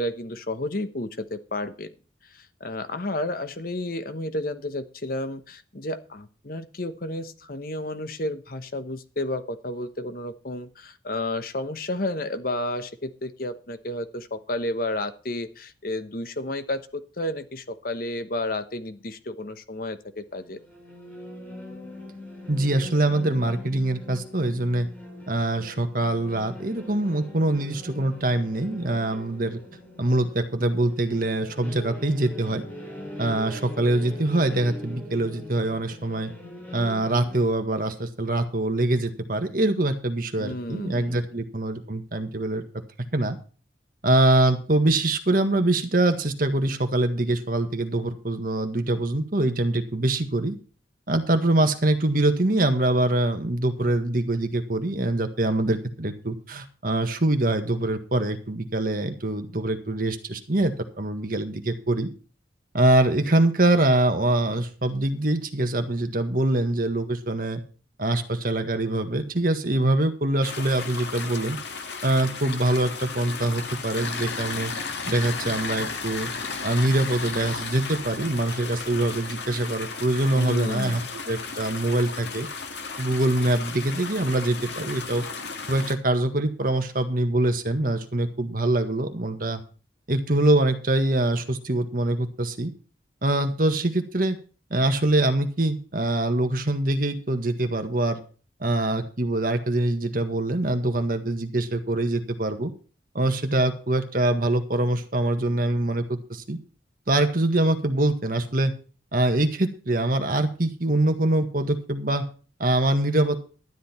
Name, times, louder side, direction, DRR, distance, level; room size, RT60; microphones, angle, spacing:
voice 1, 0.0-1.9 2.2-20.6 40.4-41.2 80.3-81.0, left 1 dB, 50° left, 10 dB, 1.1 m, -31 dB
sound 1, 20.3-37.4, left 1 dB, 10° left, 4.1 m, -41 dB
voice 2, 22.5-24.9 25.3-29.6 30.0-32.6 33.2-36.3 36.7-42.6 43.1-43.4 44.0-50.6 51.1-62.1 62.7-67.6 68.0-71.6 72.0-74.7 75.1-76.3 76.6-81.0 81.3-82.5 83.0-85.2 85.7-89.6 90.1-92.7 93.2-94.4 94.7-98.2 98.6-102.7 103.1-106.6 107.1-108.7 109.1-112.2 112.6-113.4, right 1 dB, 50° right, 7 dB, 1.6 m, -24 dB
sound 2, 70.4-85.9, left 4 dB, 65° left, 1.9 m, -34 dB
12.5 x 10.5 x 4.4 m, 0.36 s
head